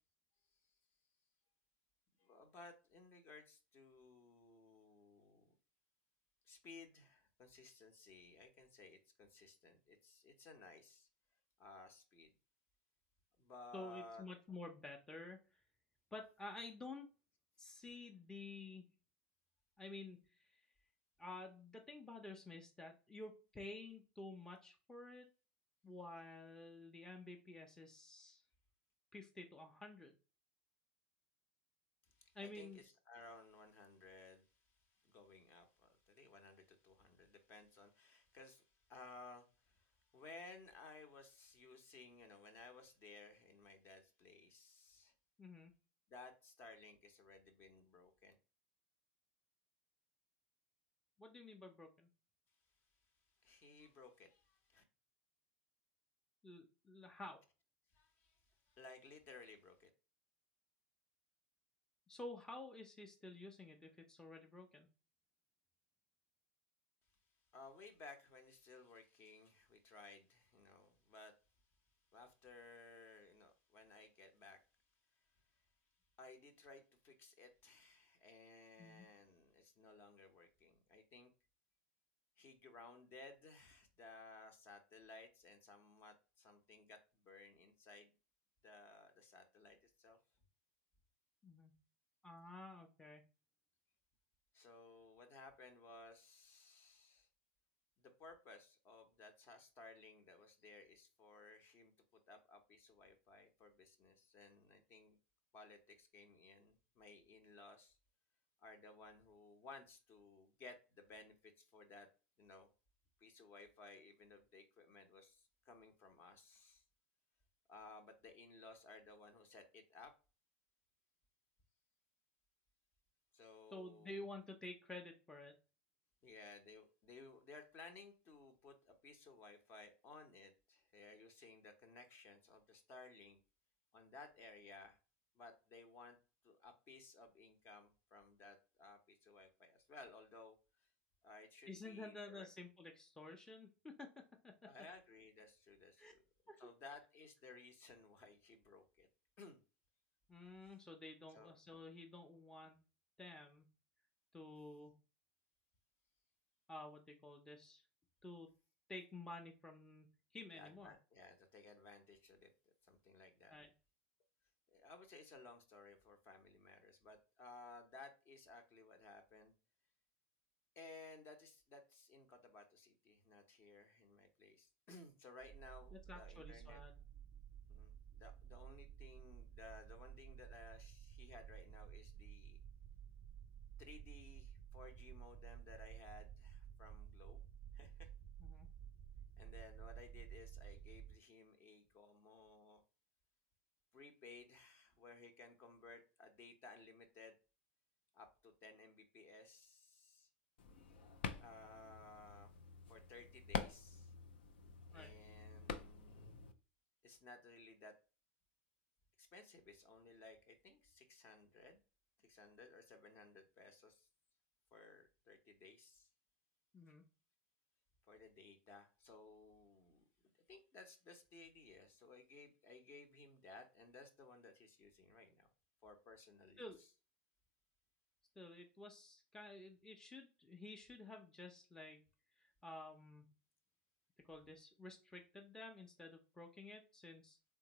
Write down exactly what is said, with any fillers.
Bu- But in regards to speed, consistency, I can say it's consistent. It's it's a nice uh speed. So it's But much more better. But I I don't see the. I mean, uh, the thing bothers me is that you're paying too much for it, while the Mbps is fifty to a hundred. I I think mean, it's around one hundred going up. Uh, today one hundred to two hundred depends on because uh when I was using, you know, when I was there in my dad's place, mhm. that Starlink is already been broken. What do you mean by broken? He broke it. L- l- how? Like literally broke it. So how is he still using it if it's already broken? Uh, way back when he's still working, we tried, you know, but after, you know, when I get back, I did try to fix it Mhm. and it's no longer working. I think he grounded the satellites and somewhat something got burned inside the the satellite itself. Mhm. Ah, okay. So what happened was the purpose of that sa- Starlink that was there is for him to put up a piece of Wi-Fi for business, and I think politics came in. My in-laws are the one who wants to get the benefits for that, you know, piece of Wi-Fi, even if the equipment was coming from us. Uh, but the in-laws are the one who set it up. So they So want to take credit for it. yeah, they they they are planning to put a piece of Wi-Fi on it. They are using the connections of the Starlink on that area, but they want to, a piece of income from that uh, piece of Wi-Fi as well. Although uh, it should Isn't that be a a direct. simple extortion? I agree. That's true. That's true. So that is the reason why he broke it. Mm, so they don't. So So he don't want them to uh what they call this, to take money from him yeah, advan- anymore. yeah, to take advantage of it, something like that. Right. I would say it's a long story for family matters, but uh, that is actually what happened, and that is that's in Cotabato City, not here in my place. So right now, That's the actually internet, sad. mm, the the only thing, the the one thing that uh, he had right now is the three D four G modem that I had from Globe. Mhm. And then what I did is I gave him a Como prepaid where he can convert a data unlimited up to ten Mbps uh, for thirty days. Right. And it's not really that expensive. It's only like, I think, six hundred, six hundred or seven hundred pesos for thirty days Mhm. for the data. So I think that's that's the idea. So I gave I gave him that, and that's the one that he's using right now for personal Still, use. still, it was kind. It should. He should have just like, um, what they call this, restricted them instead of broking it, since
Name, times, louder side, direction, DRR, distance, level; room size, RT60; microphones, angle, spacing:
voice 1, 2.2-5.5 6.4-11.1 11.6-12.3 13.4-14.2 32.0-45.1 46.1-48.4 53.4-54.8 57.9-59.9 67.5-71.4 72.1-74.6 76.2-81.3 82.4-88.1 88.6-90.2 94.5-97.3 98.0-105.2 105.5-108.0 108.6-112.1 112.4-112.7 113.2-116.8 117.7-120.1 123.3-124.3 126.2-133.4 133.9-135.0 135.3-136.2 136.4-140.9 141.2-142.5 144.6-146.2 146.6-149.1 149.4-149.6 151.3-151.5 160.5-162.5 162.8-163.6 164.7-169.5 170.8-176.8 177.7-182.6 183.8-187.4 187.7-188.1 189.4-192.8 193.9-197.4 198.1-200.3 201.4-202.5 202.9-204.1 204.9-206.4 207.0-208.0 209.2-211.8 212.2-214.1 214.7-216.1 218.1-220.0 220.5-225.5 225.8-226.9, left 3 dB, 40° left, 7 dB, 1.0 m, -59 dB
voice 2, 13.7-15.6 16.1-17.1 17.6-18.8 19.8-20.6 21.2-25.3 25.8-28.4 29.1-30.1 32.3-32.8 45.4-45.7 51.2-52.1 56.4-57.4 62.1-64.9 78.8-79.0 91.4-91.7 92.2-93.3 123.7-125.6 141.7-144.7 146.0-146.1 146.5-146.7 150.3-152.8 153.2-153.7 154.3-155.0 156.7-157.8 158.2-158.5 158.9-160.9 163.4-163.7 175.9-177.0 188.4-188.7 204.9-205.1 216.7-217.0 226.6-226.8 228.4-232.1 232.4-233.4 234.2-237.4, left 2 dB, 10° left, 2 dB, 0.7 m, -53 dB
sound 1, 175.4-191.2, right 9 dB, 35° right, 0.5 m, -54 dB
sound 2, 200.6-206.5, left 6 dB, 75° left, 0.5 m, -48 dB
3.6 x 3.5 x 3.0 m, 0.33 s
hypercardioid pair, 85°, 6 cm